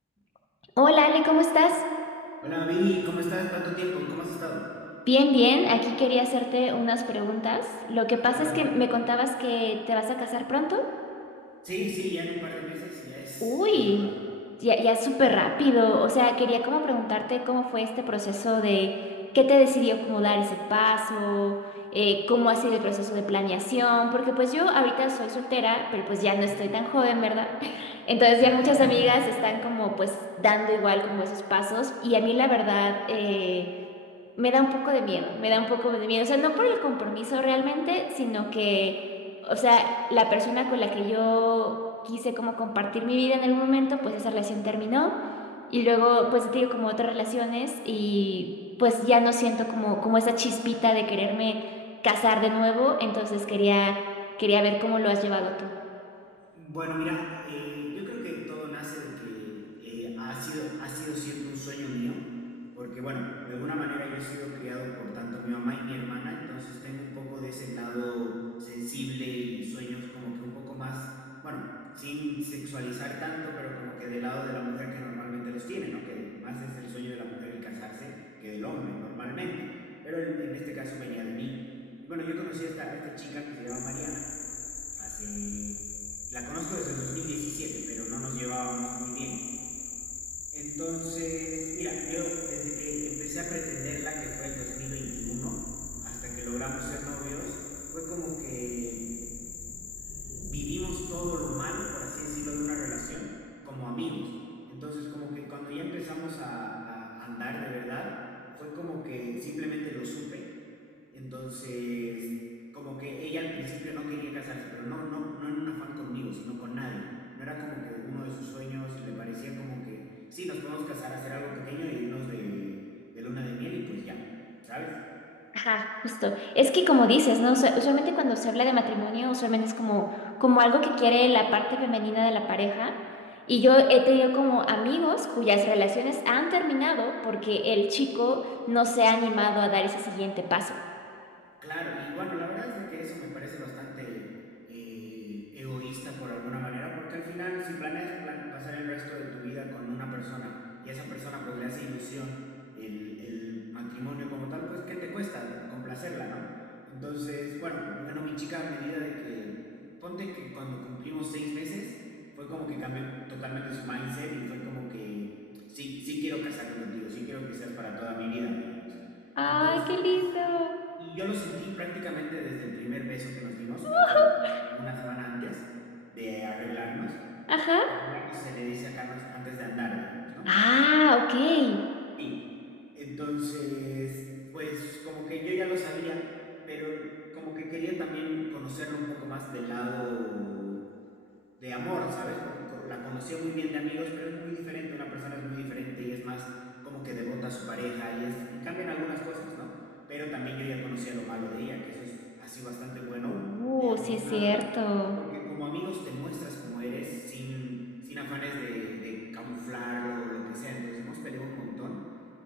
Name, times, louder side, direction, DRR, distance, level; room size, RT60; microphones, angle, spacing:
voice 1, 0.8-1.8 5.1-10.8 13.4-14.1 14.6-21.6 21.9-33.7 34.4-38.9 39.4-41.8 42.0-45.1 45.7-48.5 48.8-51.8 52.0-54.0 54.4-55.7 125.5-132.9 133.5-140.7 169.4-170.7 173.8-174.6 177.5-177.9 180.5-181.8 203.3-205.2, left 3 dB, 30° left, 8 dB, 0.4 m, -24 dB
voice 2, 2.4-4.9 8.2-8.7 11.6-14.2 26.5-26.7 28.4-28.9 44.6-44.7 56.5-62.2 62.7-79.7 80.0-81.7 82.0-84.3 85.0-85.8 86.3-89.4 90.5-95.6 96.0-97.6 97.9-99.0 99.4-99.5 100.5-103.4 103.6-104.3 104.7-108.2 108.6-110.5 111.1-112.3 112.7-117.1 117.3-120.0 120.3-122.9 123.1-124.2 124.6-125.0 141.6-144.3 144.7-152.4 152.7-156.5 156.9-159.6 160.0-161.9 162.4-165.4 165.7-168.9 169.4-170.2 171.0-174.3 174.7-175.6 176.1-177.2 177.8-180.5 182.2-182.4 182.9-186.3 186.7-190.8 191.6-196.5 196.8-199.8 200.1-204.6 205.1-212.1, left 1 dB, 25° right, -5 dB, 1.1 m, -36 dB
sound 1, 83.7-103.1, left 6 dB, 75° left, 0.8 m, -39 dB
10.5 x 5.2 x 5.7 m, 2.7 s
head